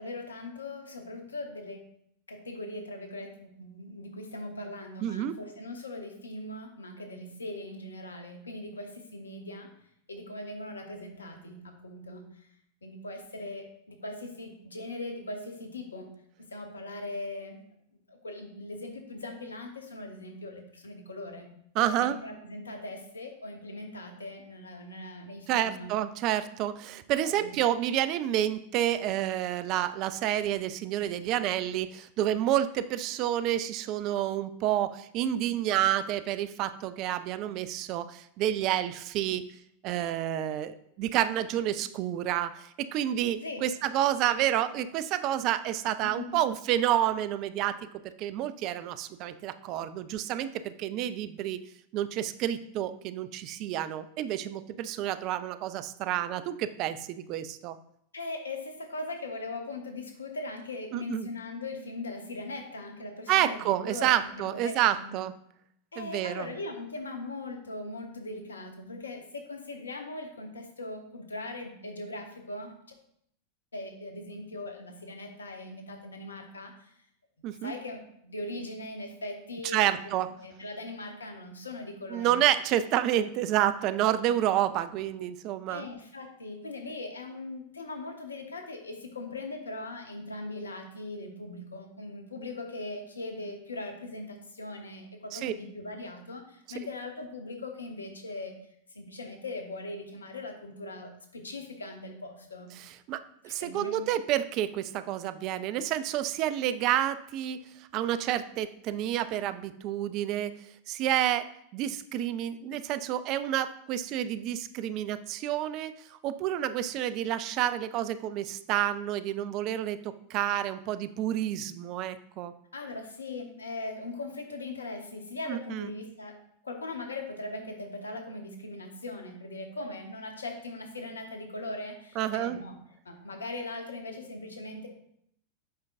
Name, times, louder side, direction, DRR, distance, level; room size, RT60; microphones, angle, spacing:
voice 1, 0.0-1.9 2.3-9.7 10.1-12.5 12.8-16.1 16.5-17.6 18.1-21.5 21.8-25.9 27.2-27.6 43.4-43.6 46.1-46.4 58.1-65.2 65.9-73.0 73.7-76.9 77.6-79.8 80.4-82.4 85.7-98.6 98.9-102.7 103.5-104.1 122.7-126.4 126.6-132.7 133.0-134.9, left 2 dB, 75° left, 4 dB, 1.0 m, -40 dB
voice 2, 5.0-5.3 21.8-22.2 25.5-39.4 39.8-47.8 48.2-51.6 51.9-57.8 60.9-61.3 63.3-65.3 66.0-66.5 77.4-77.7 79.7-80.3 82.1-85.9 95.3-95.5 103.1-107.6 107.9-110.5 110.9-111.5 111.7-122.5 125.5-125.9 132.2-132.6, right 12 dB, 40° right, 13 dB, 0.4 m, -29 dB
7.9 x 5.0 x 2.6 m, 0.71 s
figure-of-eight pair, 90°, 0 cm